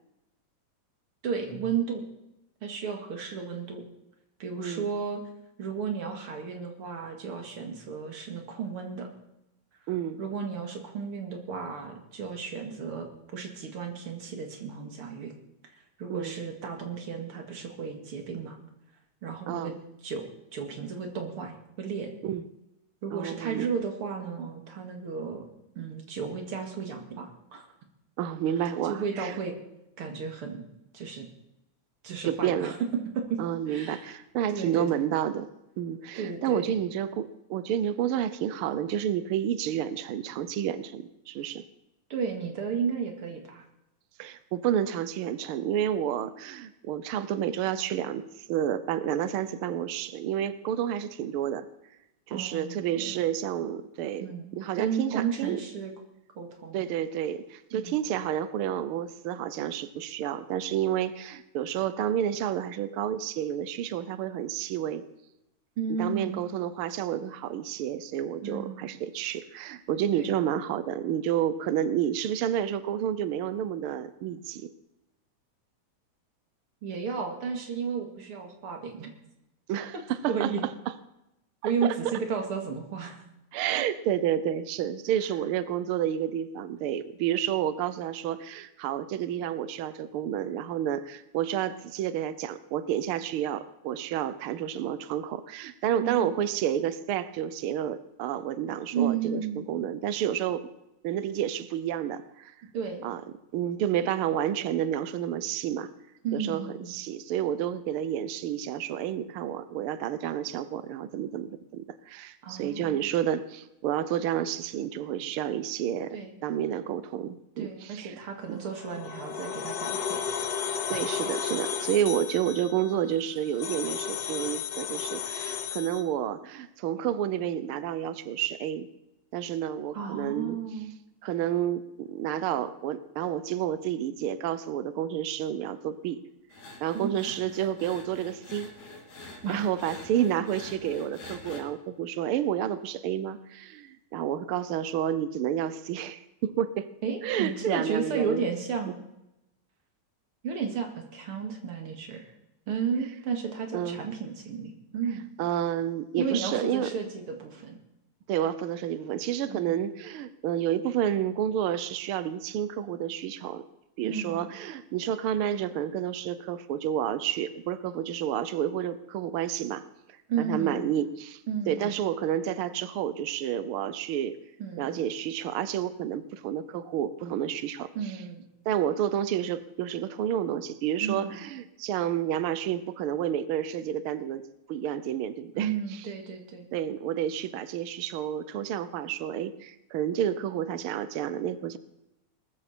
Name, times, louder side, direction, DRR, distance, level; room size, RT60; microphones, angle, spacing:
voice 1, 1.2-2.0 2.6-3.9 4.4-5.2 5.6-9.1 10.2-13.1 13.3-15.3 16.0-18.5 19.2-19.7 20.0-22.1 23.0-25.4 25.8-27.7 28.6-29.6 30.0-30.6 30.9-31.3 32.0-32.9 33.2-33.4 33.7-34.1 34.5-35.0 36.2-36.8 42.1-43.6 52.3-53.2 54.2-55.9 56.4-56.9 57.7-58.0 65.8-66.5 68.4-68.8 70.1-70.3 76.8-79.1 79.9-80.0 80.3-80.6 81.6-83.2 96.0-96.3 98.9-99.7 102.7-103.0 106.2-106.9 112.4-113.1 116.1-116.3 117.6-120.2 129.9-130.9 136.9-137.1 137.4-137.5 139.4-139.6 147.0-149.0 150.4-152.3 152.7-155.2 156.2-157.8 159.4-159.8 164.0-164.4 170.3-170.8 171.5-172.0 174.6-174.9 177.9-178.4 181.0-181.4 185.5-186.7, right 6 dB, 50° right, 4 dB, 2.7 m, -33 dB
voice 2, 4.6-4.9 9.9-10.2 16.1-16.4 19.5-19.8 22.2-22.4 23.1-23.7 28.2-29.4 32.1-32.7 33.4-35.5 35.8-41.6 44.2-51.7 52.3-54.3 54.6-55.6 56.7-65.0 66.0-74.7 79.7-80.5 80.9-81.0 81.6-81.9 83.5-100.7 101.0-102.5 103.0-103.2 103.5-105.9 106.3-116.2 116.4-118.2 118.5-118.7 120.9-128.9 129.3-130.6 131.2-136.2 136.8-138.7 139.5-146.9 147.2-148.4 153.7-154.0 155.4-156.9 158.3-163.6 164.0-169.8 170.4-171.4 171.7-174.4 174.8-177.9 178.7-185.7 186.7-191.8, right 10 dB, 85° right, 13 dB, 1.2 m, -30 dB
sound 1, 118.6-126.0, left 8 dB, 60° left, 2.4 m, -34 dB
sound 2, 136.5-141.6, left 2 dB, 90° left, 4.5 m, -46 dB
19.5 x 14.0 x 4.3 m, 0.88 s
omnidirectional pair, 3.4 m